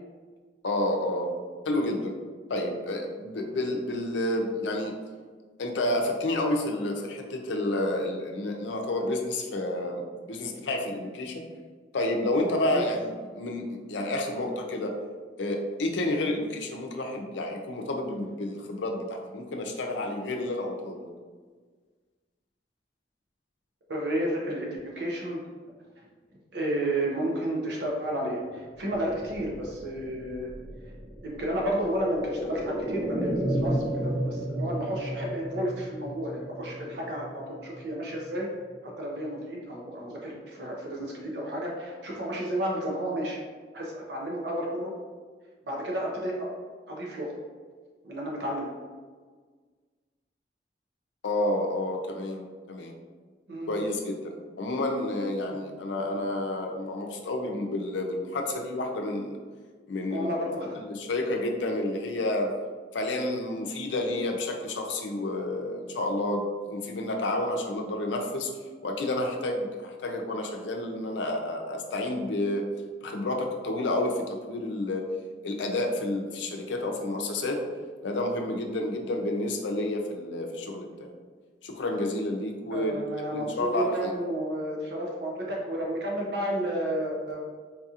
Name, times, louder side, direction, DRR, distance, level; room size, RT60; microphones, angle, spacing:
voice 1, 0.6-1.3 1.7-2.1 2.5-4.9 5.6-11.4 11.9-14.9 15.4-21.1 51.2-52.9 53.7-59.4 59.9-60.3 60.8-62.5 62.9-66.4 66.7-68.5 68.8-72.6 73.0-75.0 75.4-77.6 78.0-81.1 81.6-83.0 83.3-84.1, left 1 dB, 85° left, 2 dB, 0.5 m, -30 dB
voice 2, 23.9-25.4 26.5-30.5 31.2-38.5 39.0-43.4 43.7-44.9 45.6-46.5 46.9-47.3 48.0-48.7 53.5-53.8 55.5-55.6 56.1-56.2 60.1-60.8 82.7-87.4, right 1 dB, 70° right, -2 dB, 0.6 m, -32 dB
sound 1, 28.6-38.4 38.7-38.8, right 1 dB, 5° right, 0.3 m, -33 dB
4.0 x 2.8 x 2.4 m, 1.5 s
head